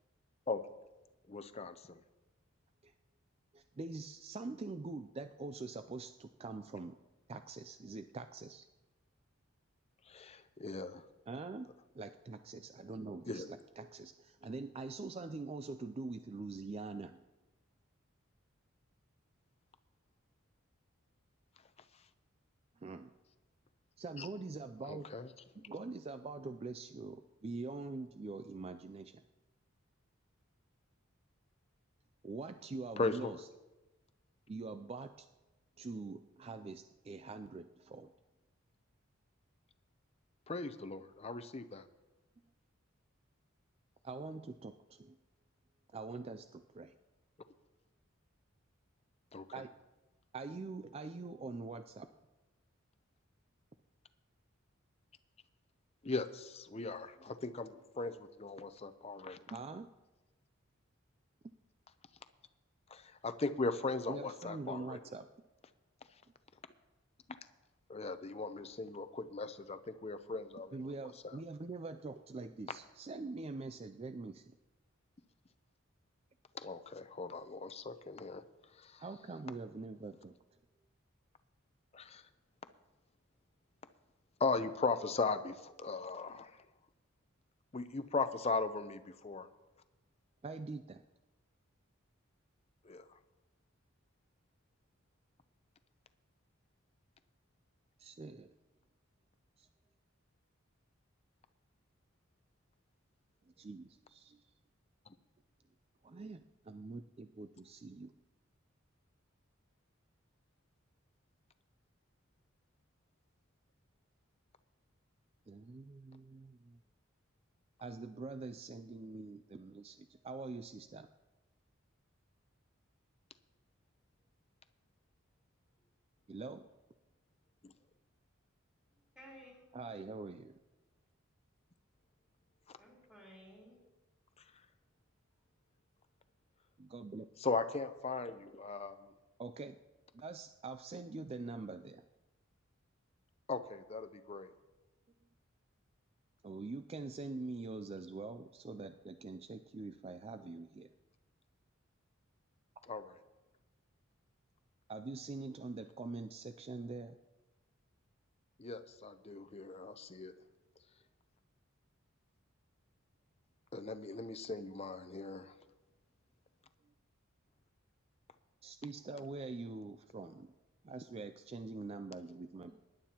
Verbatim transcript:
Oh, Wisconsin. There is something good that also is supposed to come from taxes. Is it taxes? Yeah. Uh, like taxes. I don't know. It's yeah. like taxes. And then I saw something also to do with Louisiana. Hmm. So God is about okay. God is about to bless you beyond your imagination. What you have Praise lost, Lord. You are about to harvest a hundredfold. Praise the Lord. I receive that. I want to talk to you. I want us to pray. Okay. Are, are you are you on WhatsApp? Yes, we are. I think I'm friends with you on WhatsApp already. Huh? I think we're friends on WhatsApp friends on already. WhatsApp. Yeah, do you want me to send you a quick message? I think we are friends already. We have, we have never talked like this. Send me a message. Let me see. Okay, hold on one second here. How come we have never talked? Oh, you prophesied before. Uh, we, you prophesied over me before. I did that. Yeah. See. Jesus. Why I'm not able to see you? As the brother is sending me the message, how are you, sister? Hello? Hi. Hi, how are you? I'm fine. God bless. So I can't find you. Um, okay, that's I've sent you the number there. Okay, that'll be great. Oh, you can send me yours as well so that I can check you if I have you here. All right. Have you seen it on the comment section there? Yes, I do here. I'll see it. And let me let me send you mine here. Sister, where are you from? As we are exchanging numbers with my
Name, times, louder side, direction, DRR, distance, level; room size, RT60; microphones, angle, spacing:
voice 1, 1.3-2.0 10.1-11.0 13.3-13.5 24.2-24.3 24.9-25.2 33.0-33.3 40.5-41.8 49.3-49.4 56.0-59.4 62.9-65.0 67.9-70.8 76.5-78.4 78.8-78.9 81.9-82.2 84.4-86.5 87.7-89.5 92.9-93.0 137.4-139.0 143.5-144.5 152.9-153.0 158.6-160.3 163.7-165.5, left 3 dB, 30° left, 11 dB, 0.6 m, -38 dB
voice 2, 3.5-7.0 7.3-8.7 11.3-11.7 11.9-17.2 22.8-23.1 24.0-25.1 25.5-29.2 32.2-33.5 34.5-35.3 35.8-38.1 41.0-41.1 44.0-45.2 45.9-47.0 49.5-49.7 50.3-52.1 57.2-57.3 59.5-59.9 64.1-65.3 70.7-74.6 79.0-80.4 90.4-91.0 98.0-98.6 99.6-99.7 103.5-104.5 106.0-108.1 115.5-116.8 117.8-121.1 126.3-126.7 129.7-130.6 136.8-137.3 139.4-139.8 140.1-142.0 146.4-150.9 154.9-157.2 168.6-170.5 170.8-172.7, right 3 dB, 30° right, 10 dB, 0.3 m, -44 dB
voice 3, 128.9-129.8 132.8-133.8 172.6-172.7, equal, 5° right, -4 dB, 3.7 m, -57 dB
23.5 x 11.0 x 2.9 m, 1.1 s
head